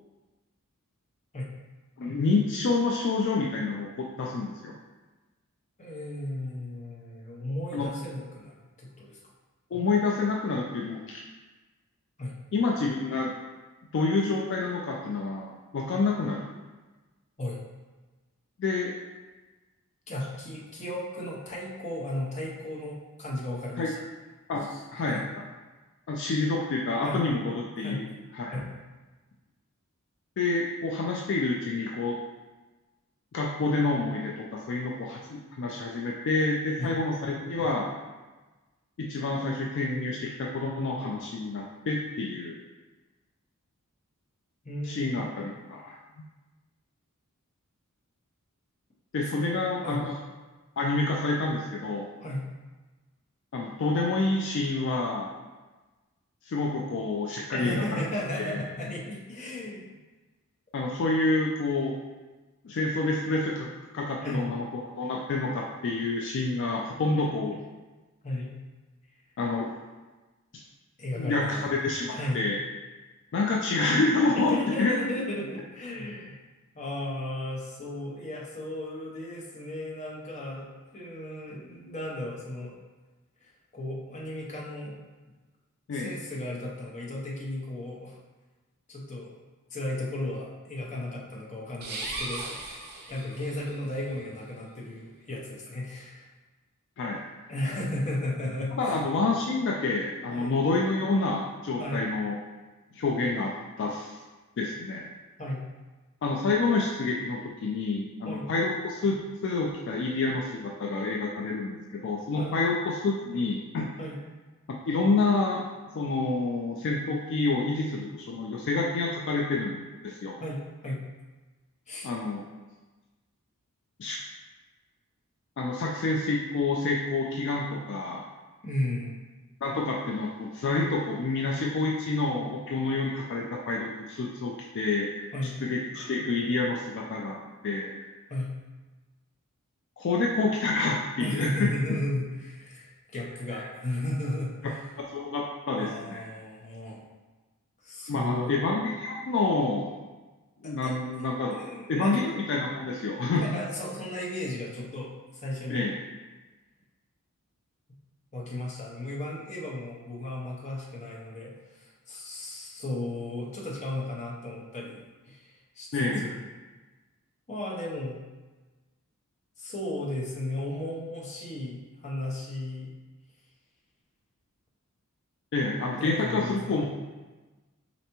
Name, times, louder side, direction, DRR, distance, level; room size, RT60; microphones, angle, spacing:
voice 1, 2.0-4.7 7.7-7.9 9.7-11.2 12.5-13.3 13.9-16.5 18.6-18.9 23.8-23.9 24.5-25.2 26.1-28.0 28.3-28.5 30.4-32.2 33.3-37.9 39.0-42.6 44.8-46.0 49.1-50.1 50.8-52.1 53.5-55.3 56.4-58.1 58.4-58.6 60.7-62.0 62.6-63.7 63.9-67.6 69.4-69.7 70.5-70.6 71.2-72.6 73.3-75.0 85.9-86.2 97.0-97.2 98.8-102.3 102.9-104.2 104.6-105.1 106.2-109.2 109.4-113.9 114.9-115.6 115.9-120.4 122.0-122.4 124.0-124.2 125.6-128.2 129.6-135.3 135.6-137.9 140.0-141.7 144.6-144.7 145.0-146.2 148.1-150.0 150.6-153.6 155.7-155.9 165.9-166.3 175.5-176.9, left 3 dB, 55° left, -1 dB, 0.3 m, -28 dB
voice 2, 5.8-9.2 12.2-12.4 17.4-17.6 20.1-23.9 24.7-24.8 25.1-25.2 27.0-27.2 27.8-28.0 28.5-28.7 36.8-37.0 44.6-45.3 49.3-49.5 49.8-50.0 52.2-52.5 57.5-59.9 64.2-64.5 67.1-67.3 68.2-68.5 71.0-71.8 72.1-72.4 74.4-76.4 76.7-82.7 83.4-85.0 85.9-88.2 88.9-89.3 89.7-96.3 97.5-99.0 100.3-100.6 101.8-102.0 105.4-105.7 108.2-108.5 112.3-112.6 114.0-114.2 120.4-121.1 121.9-122.1 128.6-129.1 135.3-135.6 138.3-138.5 141.2-144.9 145.8-147.0 147.8-148.5 150.6-152.2 153.4-155.9 158.3-166.4 167.5-168.2 169.6-172.9 176.0-176.8, left 1 dB, 30° left, -4 dB, 0.7 m, -35 dB
sound 1, 91.7-93.7, right 2 dB, 45° right, 0.7 m, -37 dB
4.0 x 3.3 x 2.9 m, 1.2 s
head